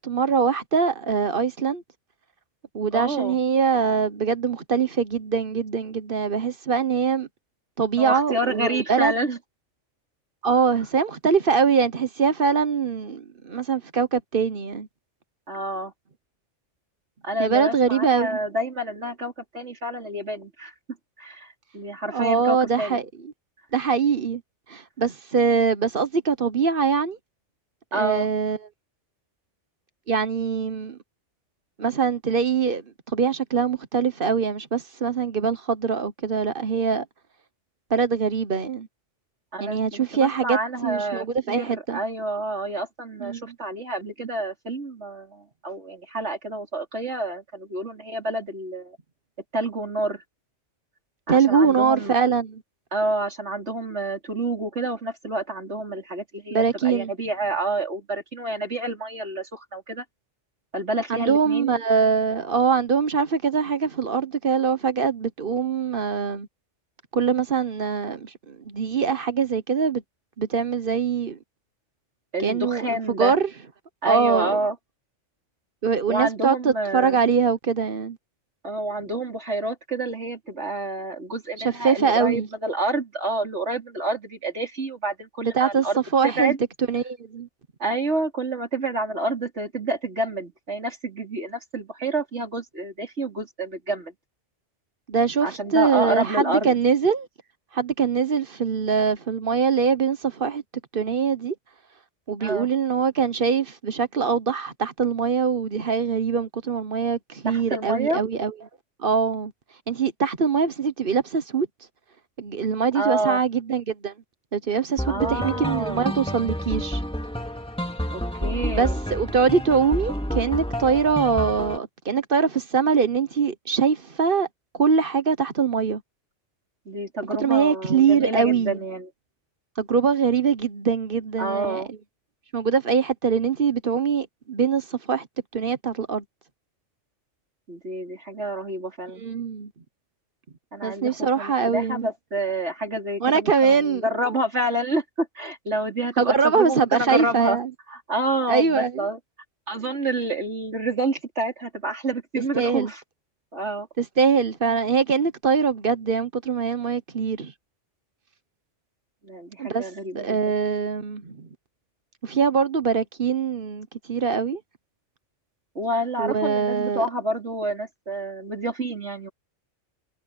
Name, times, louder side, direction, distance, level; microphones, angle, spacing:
voice 1, 0.0-1.8 2.7-7.3 7.8-9.1 10.4-14.9 17.4-18.4 22.1-23.1 23.7-24.4 24.7-27.2 27.9-28.6 30.1-31.0 31.8-32.8 33.1-37.0 37.9-38.9 39.6-42.0 43.2-43.5 51.3-52.6 56.5-57.1 61.1-66.5 67.1-70.0 70.4-71.4 72.4-73.5 74.0-74.6 75.8-78.2 81.6-82.5 85.4-85.9 86.1-86.5 86.9-87.5 95.1-97.3 97.7-100.6 100.9-101.5 102.3-108.5 109.0-109.5 109.9-111.7 112.4-114.1 114.5-117.0 118.7-124.5 124.7-126.0 127.4-128.8 129.8-131.8 132.5-135.3 135.5-136.2 139.2-139.7 140.8-142.1 143.2-144.1 146.2-147.7 148.5-149.1 152.5-152.9 154.0-157.5 159.6-159.9 160.1-161.5 162.2-164.6 166.2-167.1, right 6 dB, 50° right, 1.1 m, -23 dB
voice 2, 2.9-3.4 8.0-9.4 15.5-15.9 17.2-20.7 21.2-23.0 27.9-28.3 39.5-49.0 49.5-50.2 51.3-52.1 52.9-60.0 60.7-61.8 72.3-73.4 74.0-74.8 76.1-77.2 78.6-86.6 87.8-94.1 95.4-96.8 102.4-102.7 107.4-108.3 112.9-113.4 115.1-116.2 118.1-119.0 126.9-129.1 131.4-131.9 137.7-139.2 140.7-147.6 147.9-149.2 149.7-153.0 153.5-153.9 159.2-160.4 165.7-169.3, right 2 dB, 70° right, 4.7 m, -28 dB
sound 1, 115.0-121.8, equal, 5° left, 2.4 m, -29 dB
omnidirectional pair, 1.2 m